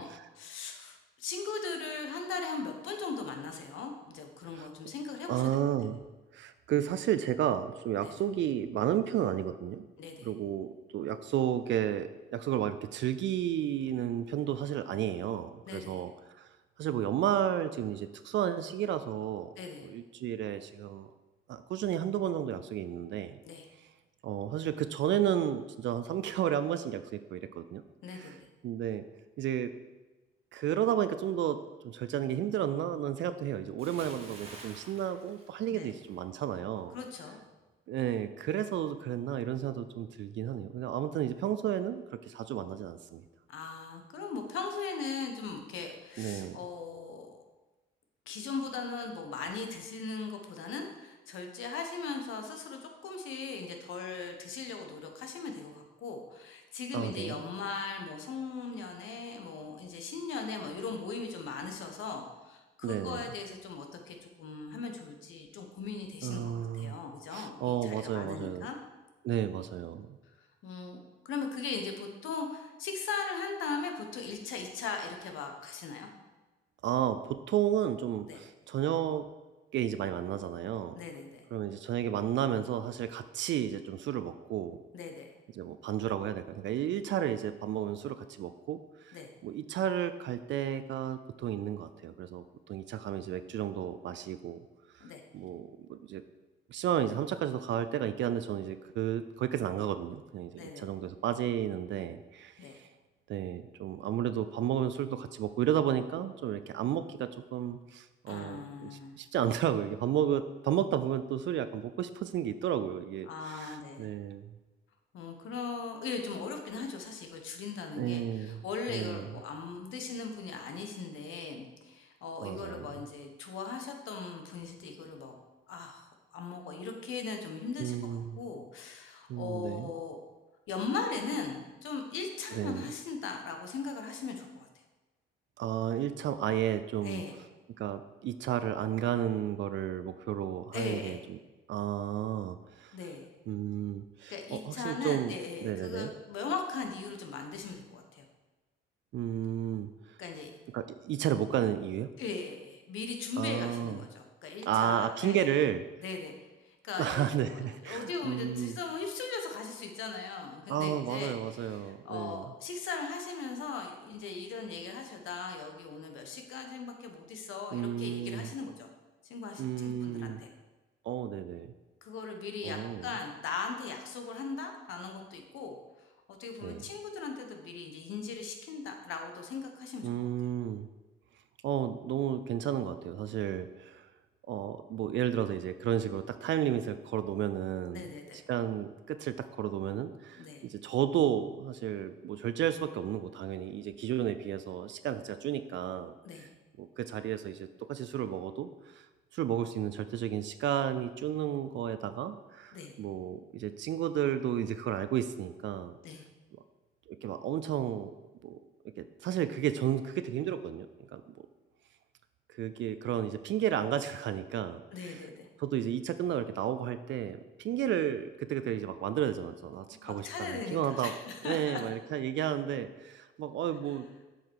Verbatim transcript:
친구들을 한 달에 한 몇 번 정도 만나세요? 이제 그런 거 좀 생각을 해 보셨는지. 아. 그 사실 제가 좀 네. 약속이 많은 편은 아니거든요. 네네. 그리고 또 약속에 약속을 막 이렇게 즐기는 편도 사실 아니에요. 그래서 네네. 사실 뭐 연말 지금 이제 특수한 시기라서 뭐 네네. 일 주일에 지금 아 꾸준히 한두 번 정도 약속이 있는데 네. 어 사실 그전에는 진짜 한 삼 개월에 한 번씩 약속 있고 이랬거든요. 네네네. 근데 이제 그러다 보니까 좀 더 좀 절제하는 게 힘들었나는 생각도 해요. 이제 오랜만에 만나다 보니까 좀 신나고 또 할 얘기도 이제 네. 좀 많잖아요. 그렇죠. 예. '그래서 그랬나?' 이런 생각도 좀 들긴 하네요. 근데 아무튼 이제 평소에는 그렇게 자주 만나진 않습니다. 아 그럼 뭐 평소에는 좀 이렇게 네. 어 기존보다는 뭐 많이 드시는 것보다는 절제하시면서 스스로 쪼끔씩 인제 덜 드시려고 노력하시면 될 것 같고 지금 아 인제 네. 연말 뭐 송년회 뭐 이제 신년회 뭐 요런 모임이 좀 많으셔서 그거에 네네. 대해서 좀 어떻게 쪼끔 하면 좋을지 좀 고민이 되시는 것 음. 같아요. 그죠? 이 어 자리가 맞아요, 맞아요. 많으니까. 네 맞아요. 음 그러면 그게 이제 보통 식사를 한 다음에 보통 일 차, 이 차 이렇게 막 가시나요? 아 보통은 좀 네. 저녁에 이제 많이 만나잖아요. 네네네. 그러면 이제 저녁에 만나면서 사실 같이 이제 좀 술을 먹고 네네. 이제 뭐 반주라고 해야 될까요? 그러니까 일 차를 이제 밥 먹으면서 술을 같이 먹고 네. 뭐 이 차를 갈 때가 보통 있는 것 같아요. 그래서 보통 이 차 가면 이제 맥주 정도 마시고 네. 뭐 뭐 이제 심하면 이제 삼 차까지도 갈 때가 있긴 한데 저는 이제 그 거기까지는 안 가거든요. 그냥 이제 이 차 네네. 정도에서 빠지는데 네. 네 좀 아무래도 밥 먹으면서 술도 같이 먹고 이러다 보니까 좀 이렇게 안 먹기가 쪼끔 어 쉽 아. 쉽지 않더라고요. 이게 밥 먹으 밥 먹다 보면 또 술이 약간 먹고 싶어지는 게 있더라고요 이게. 아 네. 네. 어 그러 예 좀 어렵긴 하죠. 사실 이걸 줄인다는 게 네. 원래 이걸 뭐 네. 안 드시는 분이 아니신데 어 이거를 뭐 맞아요. 인제 좋아하셨던 분이실 때 이거를 막 "아 안 먹어." 이렇게는 좀 힘드실 것 음. 같고 음 네. 어 '연말에는 좀 일 차만 네. 하신다.'라고 생각을 하시면 좋을 것 같아요. 아 일 차 아예 좀 예. 그러니까 이 차를 안 가는 거를 목표로 하는 게 좀 예예. 아. 네. 음. 그러니까 어 이 확실히 차는 좀 예예 네네네. 그거 명확한 이유를 좀 만드시면 될 것 같아요. 음. 그러니까 인제 그러니까 이 차를 못 가는 이유요? 예예예. 미리 준비해 가시는 아. 거죠. 그러니까 일 아 차 예. 핑계를. 네네. 그러니까 아 네. 어 어떻게 보면 이제 음. 들썩이면 휩쓸려서 가실 수 있잖아요. 아 근데 맞아요, 인제 맞아요. 어 네. 식사를 하시면서 인제 이런 얘기를 하셔 "나 여기 오늘 몇 시까지 밖에 못 있어." 이렇게 얘기를 음. 하시는 거죠, 친구하시 음. 친구분들한테. 어 네네. 그거를 미리 어. 약간 '나한테 약속을 한다.'라는 것도 있고 어떻게 보면 네. '친구들한테도 미리 이제 인지를 시킨다.'라고도 생각하시면 좋을 것 같아요. 음. 어 너무 괜찮은 것 같아요. 사실 어 뭐 예를 들어서 이제 그런 식으로 딱 타임 리밋을 걸어 놓으면은 네네네. 시간 끝을 딱 걸어 놓으면은 네. 이제 저도 사실 뭐 절제할 수밖에 없는 거고 당연히 이제 기존에 비해서 시간 자체가 주니까 네. 뭐 그 자리에서 이제 똑같이 술을 먹어도 술 먹을 수 있는 절대적인 시간이 주는 거에다가 네. 뭐 이제 친구들도 이제 그걸 알고 있으니까 네. 막 이렇게 막 엄청 뭐 이렇게 사실 그게 저는 그게 되게 힘들었거든요. 그러니까 뭐 그게 그런 이제 핑계를 안 가지고 가니까 네네네. 저도 이제 이 차 끝나고 이렇게 나오고 할 때 핑계를 그때그때 이제 막 만들어야 되잖아요. "저 나 집 가고 막 싶다." 찾아야 뭐 되니까. "피곤하다." 네 막 이렇게 얘기하는데 막 "아이 뭐"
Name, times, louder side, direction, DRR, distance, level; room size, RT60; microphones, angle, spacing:
voice 1, 0.0-5.5 8.0-8.1 10.0-10.3 15.7-16.0 19.6-19.9 23.4-23.7 28.0-28.4 35.7-35.9 36.9-37.4 43.5-47.4 48.3-66.4 66.7-68.8 70.6-76.1 78.3-78.4 80.9-81.4 84.9-85.3 89.1-89.3 95.0-95.2 100.6-100.9 102.6-102.8 108.3-109.1 113.3-114.1 115.1-125.3 125.7-130.2 130.7-134.7 137.0-137.3 140.7-141.2 142.9-143.3 144.3-148.2 150.2-150.5 152.2-155.5 156.0-156.3 156.6-168.9 169.2-170.5 172.0-180.1 187.9-188.4 190.4-190.6 196.2-196.5 202.7-202.9 206.0-206.2 214.9-215.5 219.9-221.8, left 5 dB, 80° left, 4 dB, 1.2 m, -39 dB
voice 2, 5.3-6.0 6.3-9.8 10.2-16.5 16.8-19.5 19.8-21.1 21.5-23.4 24.2-27.8 28.1-28.4 28.6-29.0 29.4-29.7 30.5-31.6 31.8-36.9 37.9-43.2 46.2-46.6 56.9-57.4 62.8-63.3 66.2-67.0 67.3-68.7 69.2-70.1 76.8-79.2 79.7-81.0 81.5-84.8 85.5-94.6 94.9-96.2 96.7-102.9 103.3-114.4 118.0-118.6 118.9-119.2 122.4-122.9 127.8-128.4 129.3-129.9 132.5-132.9 135.6-137.2 137.8-141.4 141.7-143.0 143.5-145.3 145.6-146.1 149.1-150.2 150.7-152.1 153.4-154.0 154.6-155.8 157.0-158.8 160.7-162.5 167.7-168.5 169.6-170.4 171.0-171.7 172.6-173.1 176.6-176.8 180.0-180.9 181.6-184.1 184.5-188.1 188.3-196.5 196.8-199.1 199.3-205.9 207.1-208.1 208.4-208.6 209.0-211.3 212.5-215.2 215.6-221.1 221.4-224.1, right 11 dB, 70° right, 12 dB, 0.4 m, -32 dB
Bathtub (filling or washing) / Splash splatter, 33.8-36.2 36.5-36.8, right 2 dB, 30° right, 1.7 m, -49 dB
7.9 x 5.6 x 4.7 m, 1.2 s
cardioid pair, 90°, 20 cm